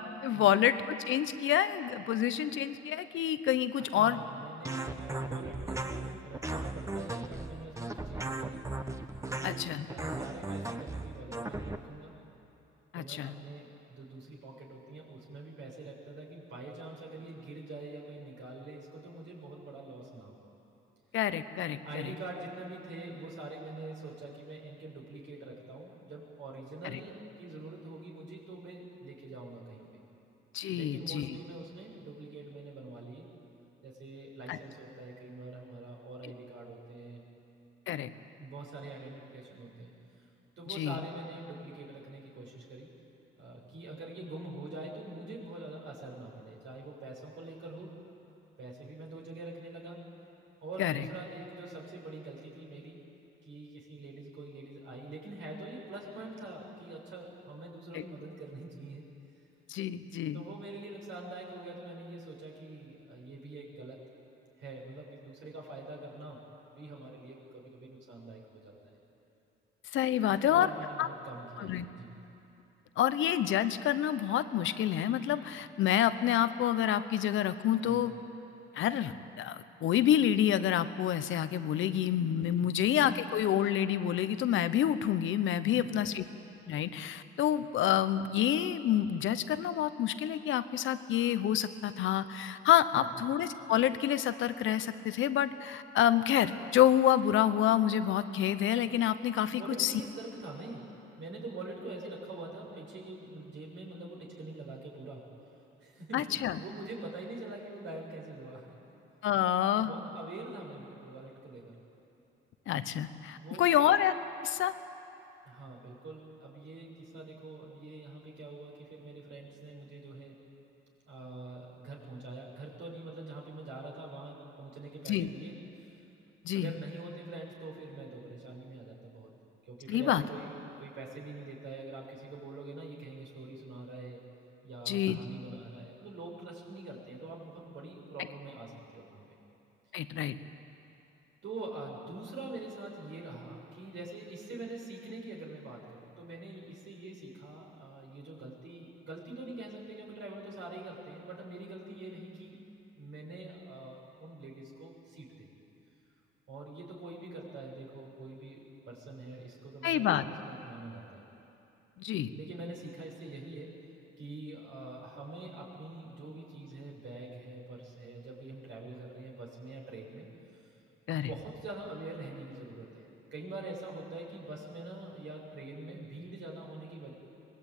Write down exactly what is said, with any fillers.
Wallet को change किया है, पोज़ीशन चेंज किया है कि कहीं कुछ और? अच्छा, अच्छा। बाद में जो दूसरी पॉकेट होती है उसमें भी पैसे रखता था कि बाय चांस अगर ये गिर जाए या कोई निकाल ले इसको तो मुझे बहुत बड़ा लॉस ना हो। Correct, correct, ID correct, card जितने भी थे वो सारे मैंने सोचा कि मैं इनके डुप्लीकेट रखता हूँ। जब ओरिजिनल करेक्ट। की ज़रूरत होगी मुझे तो मैं लेके जाऊँगा कहीं पे। जी, लेकिन जी। मोस्टली मैं उसमें डुप्लीकेट मैंने बनवा लिए। जैसे लाइसेंस अच्छा, होता है कई बार हमारा और आईडी कार्ड होते हैं, करेक्ट। बहुत सारे आइडेंटिफ़िकेशन होते हैं। तो वो जी, सारे मैंने डुप्लीकेट रखने की कोशिश करी अ, कि अगर ये गुम हो जाए तो मुझे बहुत ज़्यादा असर ना पड़े। चाहे वो पैसों को लेकर हो, पैसे भी मैं दो जगह रखने लगा और करेक्ट। दूसरा एक जो सबसे बड़ी गलती थी मेरी कि किसी लेडीज़ कोई लेडीज़ आई लेकिन है तो ये प्लस पॉइंट था कि अच्छा हमें दूसरों की मदद करनी चाहिए। जी, जी। तो वो मेरे लिए नुकसानदायक हो गया तो मैंने ये सोचा कि अ, ये भी एक गलत है मतलब एक दूसरे का फ़ायदा करना भी हमारे लिए कभी-कभी नुकसानदायक हो जाता है। सही बात है। तो और वो मैंने आप बहुत कम किया। बोल रहे हैं जी। और ये जज करना बहुत मुश्किल है, मतलब मैं अपने आप को अगर आपकी जगह रखूँ तो हुँ, यार अ, कोई भी लेडी अगर आपको ऐसे आके बोलेगी, म मुझे ही आके कोई ओल्ड लेडी बोलेगी तो मैं भी उठूँगी, मैं भी अपना सीट, राइट? तो अ, ये जज करना बहुत मुश्किल है कि आपके साथ ये हो सकता था। हाँ, आप थोड़े-से वॉलेट के लिए सतर्क रह सकते थे, बट अम, ख़ैर जो हुआ बुरा हुआ, मुझे बहुत खेद है, लेकिन आपने काफ़ी कुछ वॉलेट के लिए सीखा। सतर्क था मैं। मैंने तो वॉलेट को ऐसे रखा हुआ था पीछे की जेब में मतलब वो टिचकनी लगा के पूरा। अच्छा। वो मुझे पता ही नहीं चला कि वो गायब कैसे हुआ। अ, बहुत अवेयर था मैं वॉलेट को लेकर। अच्छा। वो कोई और ऐसा किस्सा? हाँ, बिल्कुल। अब ये किस्सा देखो अब ये यहाँ पे क्या हुआ कि फिर मेरे फ्रेंड्स ने मुझे जो है अ, घर पहुँचाया। घर तो नहीं मतलब जहाँ पे मैं जा रहा था वहाँ पहुँचने के जी, पैसे दिए। जी। अगर नहीं होते फ्रेंड्स तो फिर मैं तो परेशानी में आ जाता बहुत। क्योंकि फिर सही ऐसे बात है। कोई कोई पैसे भी नहीं देता है। अगर आप किसी को बोलोगे ना ये कहेंगे स्टोरी सुना रहा है या जी, जी। कहानी बना रहा है, तो लोग ट्रस्ट नहीं करते हैं, तो आप बहुत बड़ी राइट, प्रॉब्लम में आ सकते हो वहाँ पे। Right, right. तो अ, दूसरा मेरे साथ ये रहा कि जैसे इससे मैंने सीखने की अगर मैं बात करूँ, तो मैंने इससे ये सीखा अ, ये जो गलती गलती तो नहीं कह सकते क्योंकि ट्रैवल तो सारे ही करते हैं, बट मेरी गलती ये रही कि मैंने अ, उन लेडीज़ को सीट दे दी। और ये तो कोई भी करता है देखो, कोई भी पर्सन है, इसको तो सही मतलब बात। पनिशमेंट माना जाता है। जी, लेकिन मैंने सीखा इससे यही है कि अ, हमें अपनी जो भी चीज़ है, बैग है, पर्स है, जब भी हम ट्रैवल कर रहे हैं बस में या ट्रेन में, करेक्ट। बहुत ज़्यादा अवेयर रहने की ज़रूरत है। कई बार ऐसा होता है कि बस में ना या ट्रेन में भीड़ ज़्यादा होने की वज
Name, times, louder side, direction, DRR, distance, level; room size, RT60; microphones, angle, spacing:
voice 1, 0.2-4.2 9.4-9.9 12.9-13.3 21.1-22.1 30.5-31.4 34.5-34.6 37.9-38.1 40.7-41.0 50.8-50.9 57.9-58.0 59.7-60.4 69.9-70.7 71.0-71.1 71.6-71.8 73.0-78.1 78.7-86.2 86.7-99.9 106.1-106.5 109.2-109.9 112.7-114.1 114.4-114.7 125.1-125.3 126.4-126.7 129.9-130.2 134.9-135.2 139.9-140.4 159.8-160.2 162.0-162.3 171.1-171.3, left 11 dB, 75° left, 12 dB, 1.0 m, -28 dB
voice 2, 3.8-8.7 9.3-12.2 12.9-20.3 21.8-29.9 30.7-33.3 33.8-37.2 38.4-39.9 40.6-42.9 43.4-48.0 48.6-50.1 50.6-53.0 53.4-59.0 60.3-64.0 64.6-66.4 66.8-68.9 70.1-72.2 77.9-78.1 82.6-82.7 85.6-86.0 92.9-93.1 99.5-100.9 101.2-105.3 105.8-106.3 106.6-108.8 109.8-111.8 113.4-113.8 115.4-120.4 121.1-126.0 126.5-129.3 129.6-130.5 130.8-134.2 134.6-139.3 141.4-152.6 153.0-155.5 156.5-161.2 162.3-163.8 164.2-170.3 171.1-177.1, right 2 dB, 70° right, -1 dB, 7.0 m, -45 dB
sound 1, 4.6-11.8, right 2 dB, 15° right, 1.2 m, -37 dB
25.0 x 20.0 x 9.0 m, 2.9 s
cardioid pair, 90°, 20 cm